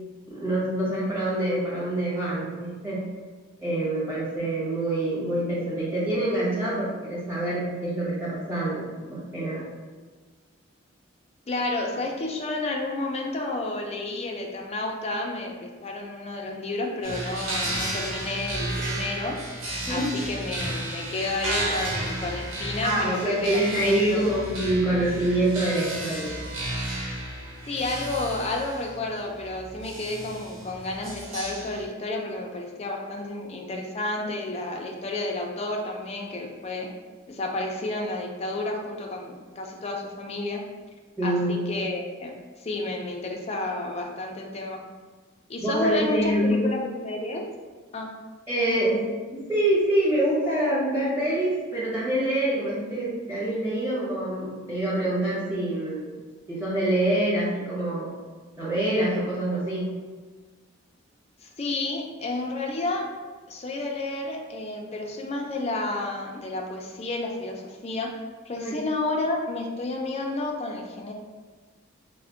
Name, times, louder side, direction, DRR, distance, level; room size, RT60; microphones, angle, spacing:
voice 1, 0.3-3.0 3.6-9.6 19.8-20.1 22.8-26.3 41.2-41.5 45.6-46.6 48.5-56.1 56.5-58.1 58.6-59.9 68.6-68.7, right 1 dB, 10° right, -10 dB, 1.3 m, -26 dB
voice 2, 11.5-19.4 19.9-24.2 27.7-36.9 37.3-40.6 41.2-44.8 45.5-47.5 47.9-48.1 61.4-63.1 63.5-68.1 68.5-71.1, left 2 dB, 30° left, 0 dB, 0.4 m, -31 dB
sound 1, 17.0-31.8, right 1 dB, 90° right, 1.0 m, -33 dB
3.3 x 2.1 x 3.7 m, 1.4 s
head